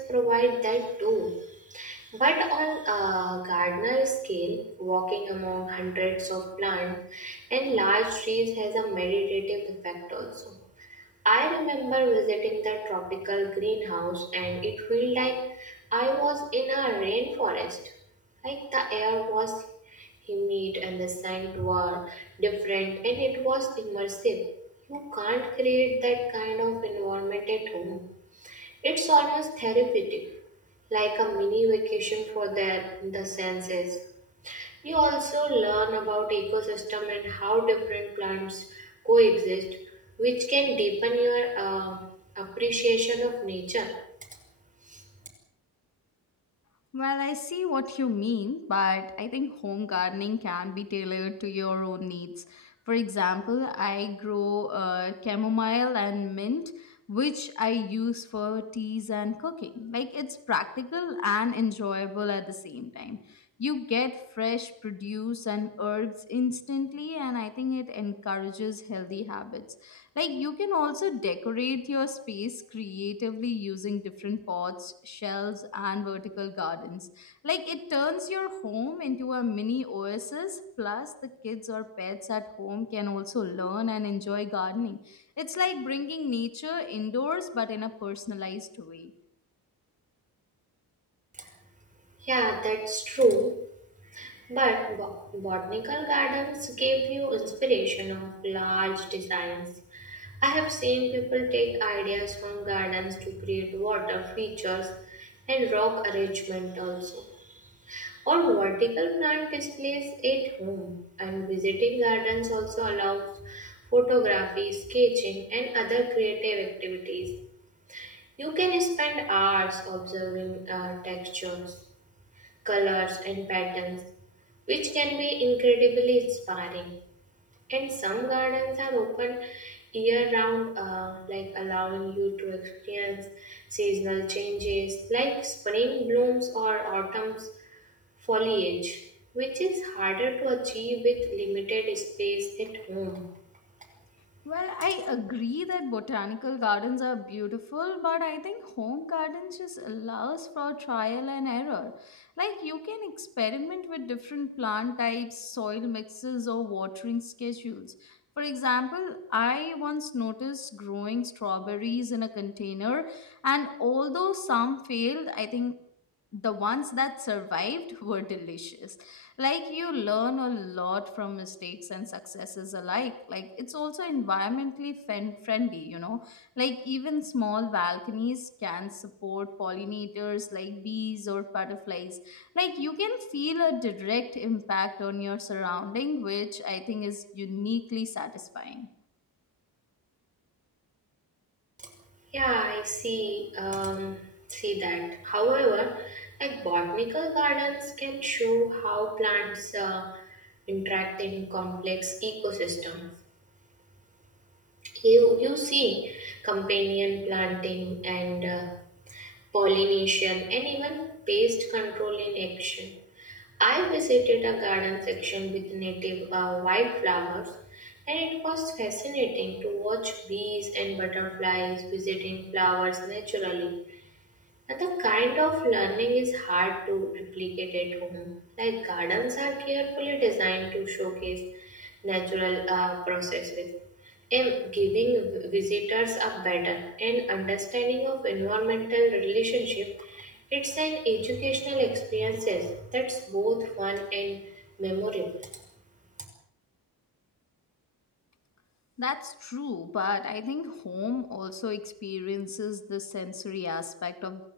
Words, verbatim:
provide that too. But on a gardener scale, walking among hundreds of plants and large trees has a meditative effect also. I remember visiting the tropical greenhouse and it felt like I was in a rainforest. Like the air was humid and the scent were different and it was immersive. You can't create that kind of environment at home. It's almost therapeutic, like a mini vacation for the, the senses. You also learn about ecosystem and how different plants coexist, which can deepen your uh, appreciation of nature. Well, I see what you mean, but I think home gardening can be tailored to your own needs. For example, I grow uh, chamomile and mint, which I use for teas and cooking. Like it's practical and enjoyable at the same time. You get fresh produce and herbs instantly, and I think it encourages healthy habits. Like you can also decorate your space creatively using different pots, shelves, and vertical gardens. Like it turns your home into a mini oasis. Plus, the kids or pets at home can also learn and enjoy gardening. It's like bringing nature indoors but in a personalized way. Yeah, that's true. But bo- botanical gardens give you inspiration of large designs. I have seen people take ideas from gardens to create water features and rock arrangement also. On vertical plant displays at home, and visiting gardens also allows photography, sketching, and other creative activities. You can spend hours observing uh, textures, colors, and patterns, which can be incredibly inspiring. And some gardens are open year round, uh, like allowing you to experience seasonal changes like spring blooms or autumn's foliage, which is harder to achieve with limited space at home. Well, I agree that botanical gardens are beautiful, but I think home gardens just allows for trial and error. Like you can experiment with different plant types, soil mixes, or watering schedules. For example, I once noticed growing strawberries in a container, and although some failed, I think the ones that survived were delicious. Like you learn a lot from mistakes and successes alike. Like it's also environmentally fen- friendly, you know. Like even small balconies can support pollinators like bees or butterflies. Like you can feel a direct impact on your surrounding, which I think is uniquely satisfying. Yeah, I see. Um, see that. However, like botanical gardens can show how plants uh, interact in complex ecosystems. You you see companion planting and uh, pollination and even pest control in action. I visited a garden section with native uh, wildflowers, and it was fascinating to watch bees and butterflies visiting flowers naturally. And the kind of learning is hard to replicate at home. Like gardens are carefully designed to showcase natural uh, processes and giving visitors a better and understanding of environmental relationship. It's an educational experiences that's both fun and memorable. That's true, but I think home also experiences the sensory aspect of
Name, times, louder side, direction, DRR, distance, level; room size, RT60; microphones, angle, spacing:
voice 1, 0.0-1.3 1.7-17.9 18.4-24.4 24.9-28.0 28.3-30.3 30.9-34.0 34.4-39.7 40.2-42.0 42.4-43.9 44.9-45.0 91.4-91.5 92.2-93.5 94.1-117.3 117.9-121.8 122.6-124.0 124.7-126.9 127.7-137.8 138.3-139.0 139.3-143.3 192.3-194.2 194.5-200.4 200.7-203.1 204.9-208.7 209.1-224.0 224.7-228.3 228.6-233.7 234.3-244.4 244.8-245.3, right 2 dB, 20° right, 6 dB, 5.6 m, -28 dB
voice 2, 46.9-63.2 63.6-80.5 80.8-89.1 144.5-165.7 166.3-188.9 249.0-254.4, left 6 dB, 45° left, 11 dB, 2.2 m, -31 dB
28.5 x 16.5 x 7.5 m, 0.70 s
wide cardioid pair, 145°, 39 cm